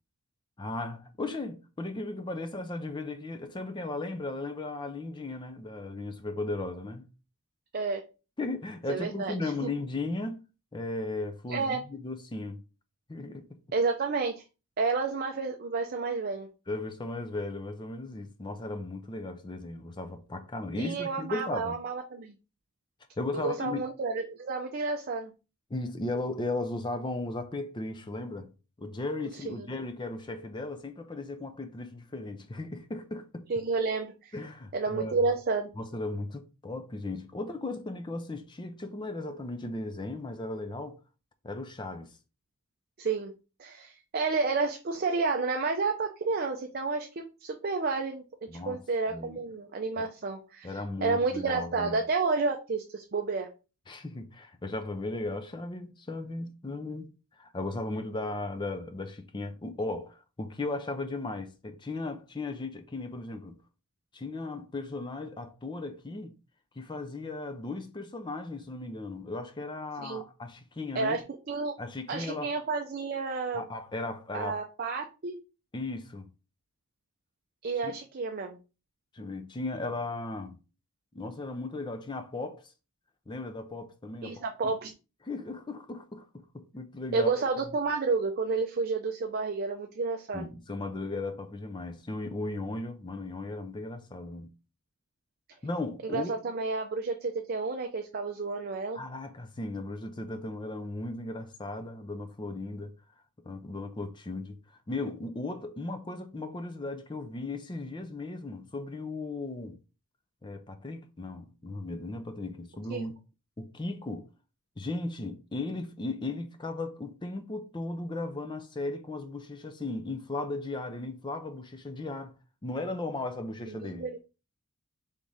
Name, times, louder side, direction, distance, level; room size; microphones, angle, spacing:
voice 1, 0.6-7.1 8.4-10.4 10.7-12.6 13.1-13.6 16.7-21.8 23.2-23.8 25.7-28.5 28.8-33.4 34.3-35.2 35.8-41.0 41.4-42.1 48.5-48.8 49.1-49.4 50.0-50.1 50.6-52.0 53.9-57.1 57.4-63.5 64.1-66.3 66.8-71.2 71.8-72.5 73.5-74.6 75.7-76.3 77.8-77.9 79.1-80.5 81.1-82.7 83.3-84.7 85.2-87.3 90.3-94.5 95.6-96.3 98.9-102.9 103.5-104.6 104.9-109.8 110.4-113.1 113.6-114.3 114.8-122.4 122.6-124.1, left 2 dB, 20° left, 0.5 m, -36 dB
voice 2, 7.7-8.0 8.9-9.5 11.5-11.8 13.7-14.4 14.8-16.5 20.8-22.4 23.3-25.3 29.5-29.6 33.5-34.3 34.7-35.7 43.0-43.3 43.6-48.2 48.5-53.5 70.0-70.2 70.9-71.2 71.5-71.7 72.1-73.7 74.3-75.4 77.6-78.6 84.2-84.9 87.1-90.5 96.1-99.0 112.9-113.0 123.7-124.2, right 4 dB, 45° right, 0.5 m, -30 dB
3.6 x 3.4 x 4.0 m
head